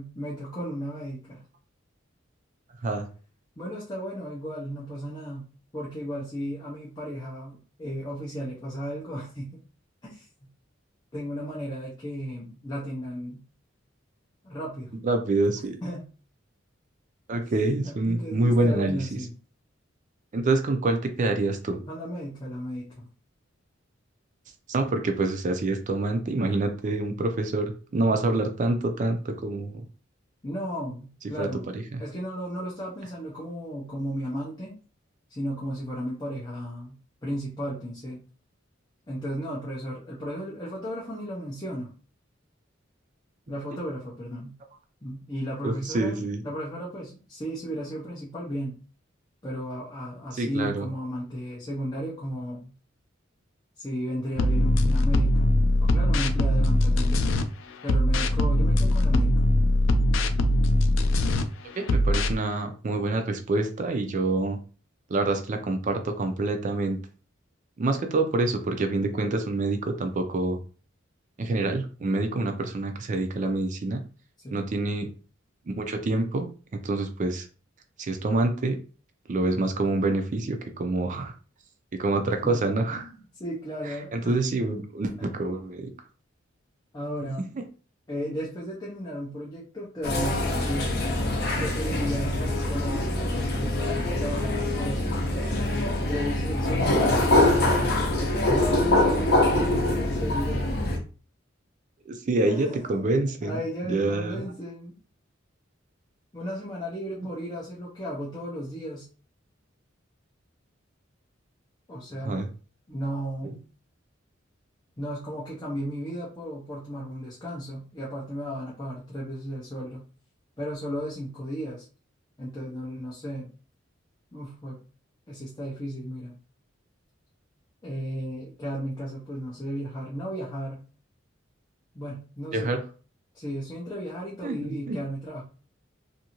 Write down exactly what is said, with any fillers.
Me tocó una médica. Ajá. Bueno, está bueno, igual, no pasa nada. Porque igual si a mi pareja eh, oficial le pasa algo, tengo una manera de que la tengan rápido. Rápido, sí. Ok, es un Entonces muy buen está bueno, análisis. sí. Entonces, ¿con cuál te quedarías tú? A la médica, a la médica. No, porque pues, o sea, si es tu amante, imagínate un profesor, no vas a hablar tanto, tanto como No, si fuera tu claro. pareja. Es que no, no, no lo estaba pensando como, como mi amante, sino como si fuera mi pareja principal, pensé. Entonces, no, el profesor, el profesor, el fotógrafo ni lo menciono. La fotógrafa, perdón. Y la Uf, sí, profesora, la sí. profesora, pues, sí, si hubiera sido principal, bien. Pero a- a- Sí, así claro. como amante secundario, como si vendría bien un- una médica. O claro, una empleada de banca también. Pero el médico, yo me quedo con la médica. Ok, me parece una muy buena respuesta y yo la verdad es que la comparto completamente. Más que todo por eso, porque a fin de cuentas un médico tampoco, en general, un médico, una persona que se dedica a la medicina, no Sí, tiene mucho tiempo, entonces pues si es tu amante, lo ves más como un beneficio que como, que como otra cosa, ¿no? sí, claro. Entonces sí, un, un médico, un médico. Ahora, eh, después de terminar un proyecto, te dan la opción. ¿Preferirías así como empezar y trabajar en negocios o se- seguir estudiando? Es que no, no sé qué prefieres seguro. Sí, ahí ya te A convencen, ella me ya. convencen. Una semana libre por ir a hacer lo que hago todos los días. O sea, Ajá. no, no es como que cambie mi vida por, por tomar un descanso. Y aparte me van a pagar tres veces el sueldo, pero solo de cinco días. Entonces, no, no sé. Uf, pues, ese está difícil, mira. Eh, quedarme en casa, pues no sé, viajar. No viajar. Bueno, no sé. Viajar. Sí, estoy entre viajar y, to- y, y quedarme trabajo.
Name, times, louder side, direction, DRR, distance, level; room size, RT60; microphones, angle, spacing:
voice 1, 0.0-1.4 3.6-9.6 10.0-10.3 11.1-13.4 14.4-14.9 15.8-16.0 17.6-19.3 21.9-23.1 30.4-31.7 32.0-34.7 35.3-38.2 39.1-41.9 43.5-44.5 45.0-48.8 49.4-52.7 53.8-55.5 55.8-57.3 57.8-59.4 74.4-74.6 82.2-82.6 82.9-84.4 85.2-85.3 86.9-87.5 88.1-91.1 91.6-95.5 96.1-100.7 102.5-103.1 103.4-105.0 106.3-109.1 111.9-112.5 112.9-113.6 115.0-120.0 120.6-121.9 122.4-123.5 124.3-124.8 125.3-126.3 127.8-130.8 131.9-132.7 133.3-135.4, equal, 20° left, -6 dB, 0.7 m, -35 dB
voice 2, 15.0-15.8 17.3-19.0 20.3-21.8 24.7-29.8 31.4-32.0 45.6-46.4 50.4-50.9 61.7-64.6 65.1-67.0 67.8-70.6 71.4-74.0 74.5-75.1 75.7-77.5 78.0-78.8 79.3-81.3 81.9-83.0 84.1-85.9 102.1-104.4 112.2-112.5 113.4-113.5 132.5-132.8 134.4-135.0, right 2 dB, 40° right, 6 dB, 0.4 m, -26 dB
sound 1, 54.4-57.4 57.8-61.4 61.8-62.4, left 1 dB, 70° left, 0.4 m, -21 dB
sound 2, 90.0-101.0, left 1 dB, 55° left, 0.7 m, -24 dB
2.6 x 2.6 x 2.8 m, 0.37 s
head